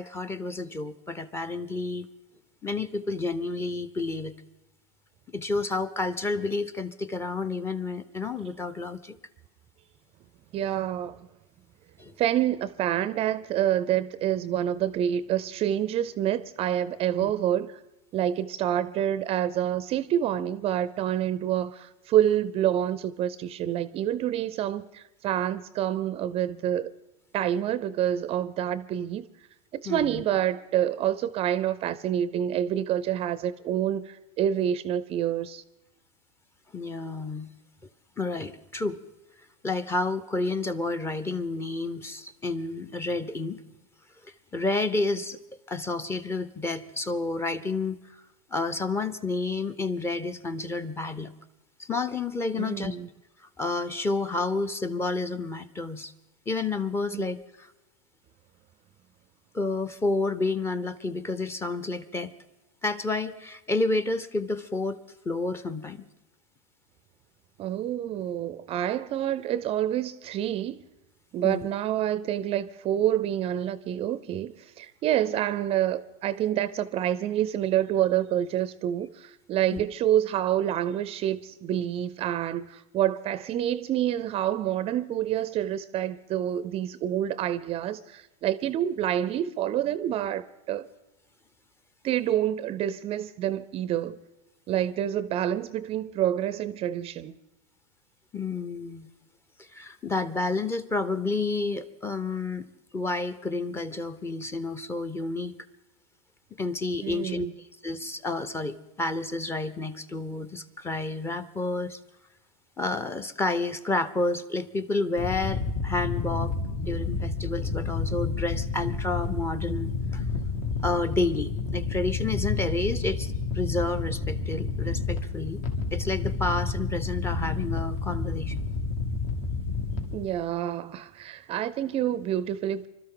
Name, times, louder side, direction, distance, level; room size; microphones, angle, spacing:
voice 1, 0.0-2.1 2.6-4.3 5.3-9.2 12.0-12.1 17.2-17.3 29.8-30.2 36.7-37.5 38.2-39.0 39.6-43.6 44.5-45.4 45.7-48.0 48.5-51.3 51.8-53.0 53.6-56.1 56.5-57.7 59.5-62.3 62.8-65.0 65.2-66.0 71.4-71.7 79.7-79.8 98.3-99.1 99.6-102.7 102.9-105.6 106.6-107.5 107.8-112.0 112.8-116.5 116.8-120.2 120.8-125.6 125.9-128.6, left 3 dB, 15° left, 0.7 m, -30 dB
voice 2, 10.5-11.2 12.2-17.8 18.1-26.9 27.3-29.3 29.7-35.6 52.5-53.1 57.1-57.3 67.6-70.8 71.3-90.9 92.0-94.2 94.7-97.4 107.0-107.5 130.1-132.9, right 11 dB, 30° right, 0.5 m, -27 dB
sound 1, 115.2-130.2, left 4 dB, 60° left, 2.5 m, -30 dB
25.5 x 12.5 x 3.8 m
hypercardioid pair, 120°, 19 cm